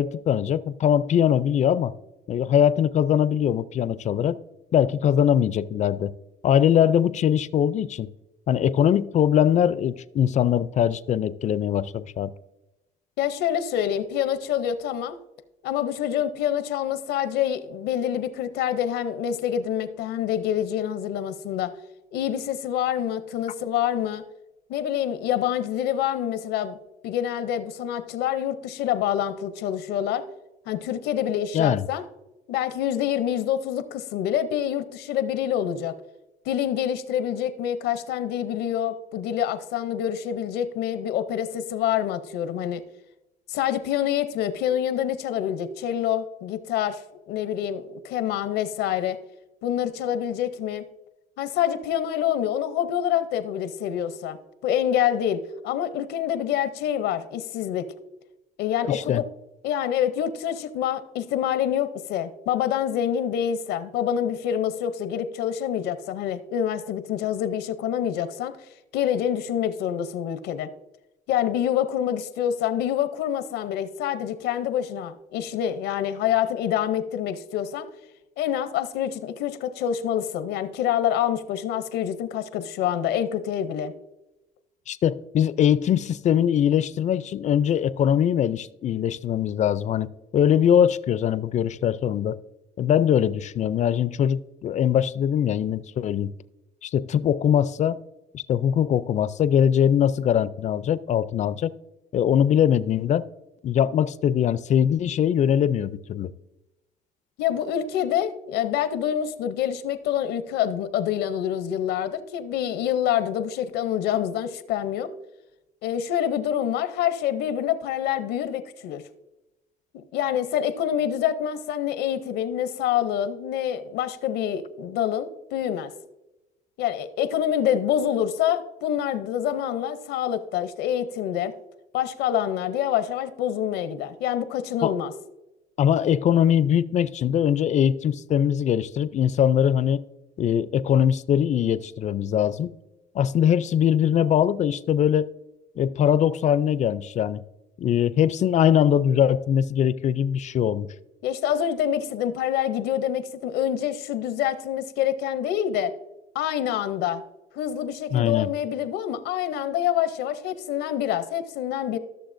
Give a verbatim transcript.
tıklanacak. Tamam piyano biliyor ama e, hayatını kazanabiliyor mu piyano çalarak? Belki kazanamayacak ileride. Ailelerde bu çelişki olduğu için hani ekonomik problemler e, insanların tercihlerini etkilemeye başlamış artık. Ya şöyle söyleyeyim, piyano çalıyor tamam. Ama bu çocuğun piyano çalması sadece belirli bir kriter değil. Hem meslek edinmekte hem de geleceğin hazırlamasında. İyi bir sesi var mı? Tınısı var mı? Ne bileyim yabancı dili var mı? Mesela bir genelde bu sanatçılar yurt dışıyla bağlantılı çalışıyorlar. Hani Türkiye'de bile iş Yani yapsan belki yüzde yirmi, yüzde otuzluk kısım bile bir yurt dışıyla biriyle olacak. Dilin geliştirebilecek mi? Kaç tane dil biliyor? Bu dili aksanlı görüşebilecek mi? Bir opera sesi var mı atıyorum hani. Sadece piyano yetmiyor. Piyanonun yanında ne çalabilecek? Cello, gitar, ne bileyim keman vesaire. Bunları çalabilecek mi? Hani sadece piyano ile olmuyor. Onu hobi olarak da yapabilir seviyorsa. Bu engel değil. Ama ülkenin de bir gerçeği var. İşsizlik. E yani okuduk. işte Yani evet yurt dışına çıkma ihtimalin yok ise, babadan zengin değilsen, babanın bir firması yoksa gelip çalışamayacaksan, hani üniversite bitince hazır bir işe konamayacaksan geleceğini düşünmek zorundasın bu ülkede. Yani bir yuva kurmak istiyorsan, bir yuva kurmasan bile sadece kendi başına işini yani hayatını idame ettirmek istiyorsan en az asgari ücretin iki üç katı çalışmalısın. Yani kiralar almış başına asgari ücretin kaç katı şu anda en kötü ev bile. İşte biz eğitim sistemini iyileştirmek için önce ekonomiyi mi eliş- iyileştirmemiz lazım? Hani öyle bir yola çıkıyoruz hani bu görüşler sonunda. E, Ben de öyle düşünüyorum. Yani şimdi çocuk en başta dedim ya yine söyleyeyim. İşte tıp okumazsa, işte hukuk okumazsa geleceğini nasıl garantini alacak, altına alacak? E, onu bilemediğinden yapmak istediği yani sevdiği şeye yönelemiyor bir türlü. Ya bu ülkede yani belki duymuşsundur gelişmekte olan ülke adı- adıyla anılıyoruz yıllardır ki bir yıllardır da bu şekilde anılacağımızdan şüphem yok. Ee, şöyle bir durum var. Her şey birbirine paralel büyür ve küçülür. Yani sen ekonomiyi düzeltmezsen ne eğitimin, ne sağlığın, ne başka bir dalın büyümez. Yani ekonomi de bozulursa bunlar da zamanla sağlıkta, işte eğitimde, başka alanlarda yavaş yavaş bozulmaya gider. Yani bu Ha- kaçınılmaz. Ama ekonomiyi büyütmek için de önce eğitim sistemimizi geliştirip insanları hani e, ekonomistleri iyi yetiştirmemiz lazım. Aslında hepsi birbirine bağlı da işte böyle e, paradoks haline gelmiş yani. E, hepsinin aynı anda düzeltilmesi gerekiyor gibi bir şey olmuş. Ya işte az önce demek istedim, paralel gidiyor demek istedim. Önce şu düzeltilmesi gereken değil de aynı anda hızlı bir şekilde Aynen. olmayabilir bu ama aynı anda yavaş yavaş hepsinden biraz, hepsinden bir.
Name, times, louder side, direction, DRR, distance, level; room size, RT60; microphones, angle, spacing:
voice 1, 0.0-1.9 2.3-4.4 4.7-6.1 6.4-8.1 8.5-12.3 31.5-31.8 58.9-59.2 84.9-92.4 92.8-96.3 96.8-98.0 98.3-101.7 102.1-103.3 103.6-106.3 134.8-134.9 135.8-140.0 140.4-142.7 143.1-145.3 145.8-147.4 147.8-150.9 158.1-158.5, left 9 dB, 45° left, 16 dB, 0.4 m, -22 dB
voice 2, 13.2-15.2 15.6-21.7 22.1-24.2 24.7-26.8 27.0-30.3 30.7-32.0 32.5-35.9 36.5-42.8 43.5-49.2 49.6-50.9 51.4-54.4 54.6-57.9 58.6-59.2 59.6-68.6 68.9-70.7 71.3-77.9 78.4-83.9 107.4-115.1 115.8-119.0 119.9-125.9 126.8-131.5 131.9-135.1 151.2-155.9 156.3-157.2 157.5-162.0, left 10 dB, 85° left, 11 dB, 0.6 m, -26 dB
14.0 x 6.7 x 2.5 m, 0.98 s
cardioid pair, 110°, 17 cm